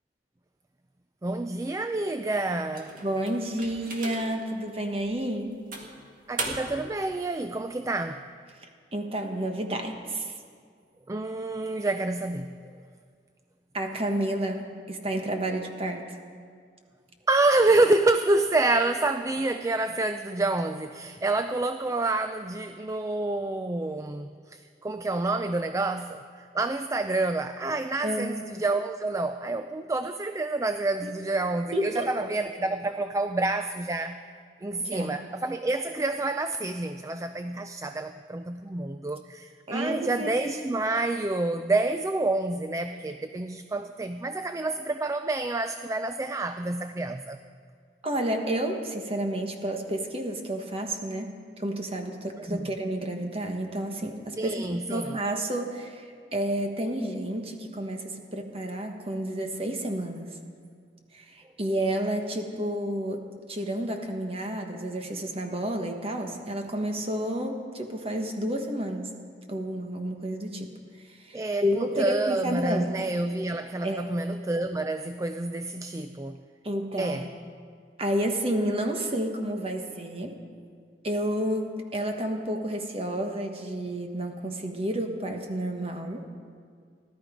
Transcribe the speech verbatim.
Bom dia, amiga! Bom dia, tudo bem aí? Aqui tá tudo bem, e aí, como que tá? Então, novidades. Hum, já quero saber. A Camila está em trabalho de parto. Ah, meu Deus do céu, eu sabia que ia nascer antes do dia onze. Ela colocou lá no, di- no... Como que é o nome do negócio? Lá no Instagram, lá. Ai, nasce antes do dia onze ou não? Aí eu com toda certeza nasce antes do dia onze. Eu já tava vendo que dava pra colocar o braço já em cima. Já. Eu falei, essa criança vai nascer, gente. Ela já tá encaixada, ela tá pronta pro mundo. Ai, dia dez de maio. dez ou onze, né? Porque depende de quanto tempo. Mas a Camila se preparou bem. Eu acho que vai nascer rápido essa criança. Olha, eu, sinceramente, pelas pesquisas que eu faço, né? Como tu sabe, eu tô, tô querendo engravidar. Então, assim, as Sim, pesquisas que eu sim. faço, é, tem gente que começa a se preparar com dezesseis semanas. E ela, tipo, tirando a caminhada, os exercícios na bola e tal, ela começou, tipo, faz duas semanas. Ou uma, alguma coisa do tipo. É, com Eu teria começado tâmaras, antes. né? Eu vi ela que ela tava É, comendo tâmaras e coisas desse tipo. então. É. Aí, assim, eu não sei como vai ser. Eu, ela tá um pouco receosa de não conseguir o parto normal.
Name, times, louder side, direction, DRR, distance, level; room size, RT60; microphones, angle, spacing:
voice 1, 1.2-3.0 6.3-8.3 11.1-12.7 17.3-34.2 34.6-47.4 52.5-52.7 54.4-55.2 71.3-76.4 77.0-77.3, right 2 dB, 20° right, 9 dB, 0.4 m, -28 dB
sound 1, 2.7-4.5 5.0-5.1 5.7-6.9, right 3 dB, 50° right, 2.0 m, -37 dB
voice 2, 3.0-5.6 8.9-10.4 13.7-16.2 28.0-28.4 31.7-32.1 34.8-35.1 39.7-40.5 48.0-60.3 61.1-69.1 69.5-70.7 71.0-72.9 73.8-74.1 76.6-77.2 78.0-80.4 81.0-86.2, right 1 dB, 35° right, 4 dB, 1.4 m, -30 dB
17.5 x 12.0 x 5.1 m, 2.1 s
head